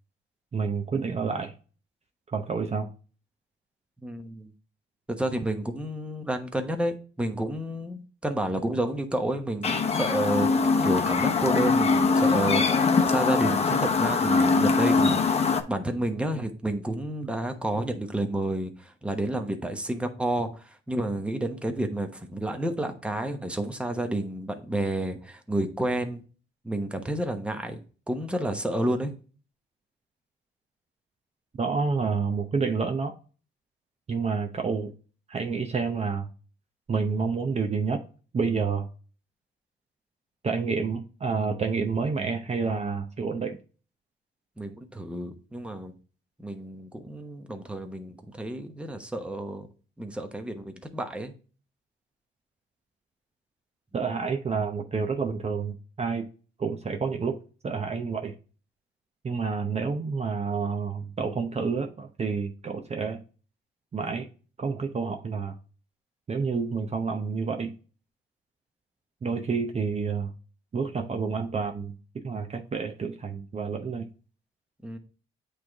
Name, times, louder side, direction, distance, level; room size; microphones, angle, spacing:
voice 1, 0.5-1.5 2.3-2.9 31.6-33.1 34.1-34.9 35.3-36.3 36.9-38.0 38.3-38.9 40.4-43.6 53.9-56.3 56.6-57.4 57.6-58.3 59.2-63.2 63.9-64.3 64.6-65.6 66.3-67.7 69.2-70.3 70.7-72.0 72.2-74.1, right 5 dB, 30° right, 0.7 m, -29 dB
voice 2, 4.0-4.5 5.1-10.5 10.8-26.2 26.6-27.8 28.1-29.1 44.6-45.9 46.4-49.7 50.0-51.3 74.8-75.0, right 1 dB, 5° right, 1.0 m, -30 dB
Chirp tweet, 9.6-15.6, left 4 dB, 30° left, 0.8 m, -22 dB
8.5 x 3.3 x 3.5 m
cardioid pair, 90°, 20 cm